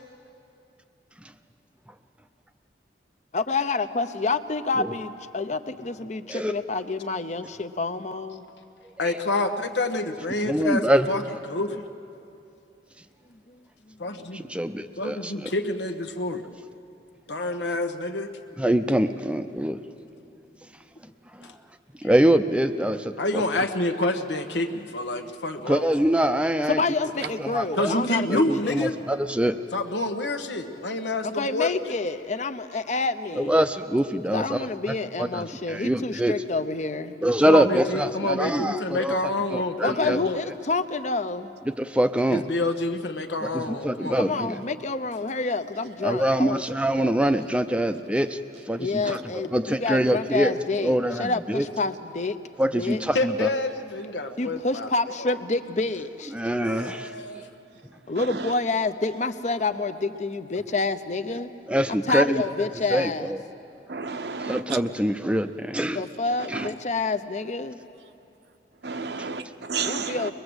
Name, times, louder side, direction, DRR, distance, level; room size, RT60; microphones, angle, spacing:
voice 1, 3.3-8.5 13.9-14.0 26.7-28.8 31.3-33.5 34.3-37.2 39.8-41.5 44.2-46.6 48.8-52.4 52.8-53.0 54.4-56.3 58.1-61.5 62.1-63.3 65.9-67.8 69.8-70.3, left 3 dB, 40° left, 10 dB, 0.7 m, -28 dB
voice 2, 9.0-11.2 11.5-11.8 14.0-14.4 15.0-16.4 17.3-18.3 21.4-21.5 23.2-25.9 27.8-28.9 29.7-31.7 37.5-40.4 42.3-44.2 53.1-54.9 55.2-55.3 56.6-57.5, left 2 dB, 90° left, 7 dB, 1.2 m, -28 dB
voice 3, 10.4-11.1 14.3-15.5 18.6-19.8 21.3-21.5 22.0-23.4 25.7-26.8 27.4-28.0 28.3-29.6 33.3-36.4 37.2-39.2 39.5-40.2 41.7-42.5 43.4-44.6 46.0-48.4 48.7-50.5 50.8-51.7 52.6-53.5 56.3-57.1 61.7-62.4 62.9-63.4 64.4-66.0 66.5-66.7, right 1 dB, 5° right, 9 dB, 0.6 m, -24 dB
voice 4, 58.1-58.5 63.9-64.8 66.4-66.7 68.8-70.3, right 4 dB, 75° right, 8 dB, 0.9 m, -32 dB
22.5 x 21.5 x 8.0 m, 2.6 s
head